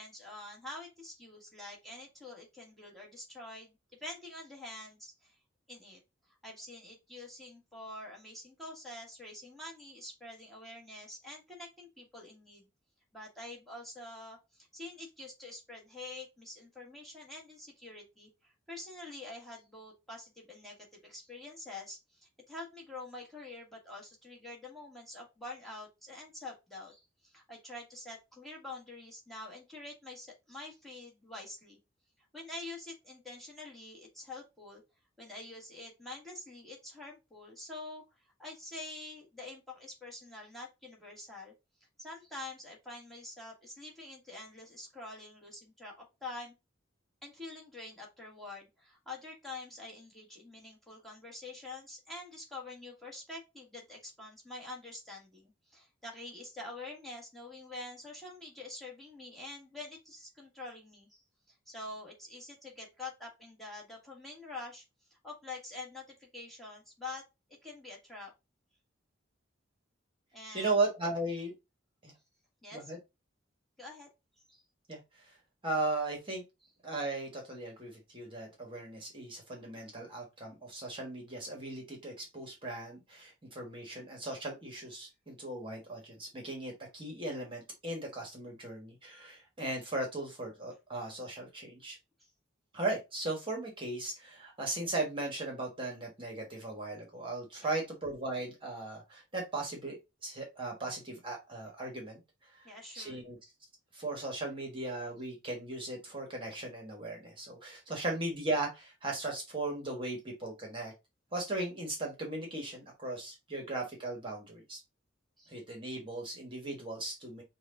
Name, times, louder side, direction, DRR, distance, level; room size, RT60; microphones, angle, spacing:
voice 1, 0.0-5.3 5.7-6.0 6.4-12.7 13.1-31.8 32.3-34.8 35.2-38.0 38.4-41.5 42.0-46.5 47.2-61.2 61.7-64.8 65.1-67.2 67.6-68.3 70.3-70.7 72.6-72.9 73.8-74.1 74.5-74.6 92.2-92.3 97.6-97.8 102.6-103.3 108.0-108.1 115.4-115.5, left 2 dB, ahead, -3 dB, 1.5 m, -46 dB
voice 2, 70.5-71.5 72.0-72.1 72.7-73.0 74.9-75.4 75.6-76.4 76.8-92.0 92.7-103.4 103.9-110.9 111.3-114.8 115.5-117.4, right 2 dB, 25° right, 1 dB, 1.3 m, -37 dB
6.1 x 2.4 x 3.7 m, 0.24 s
head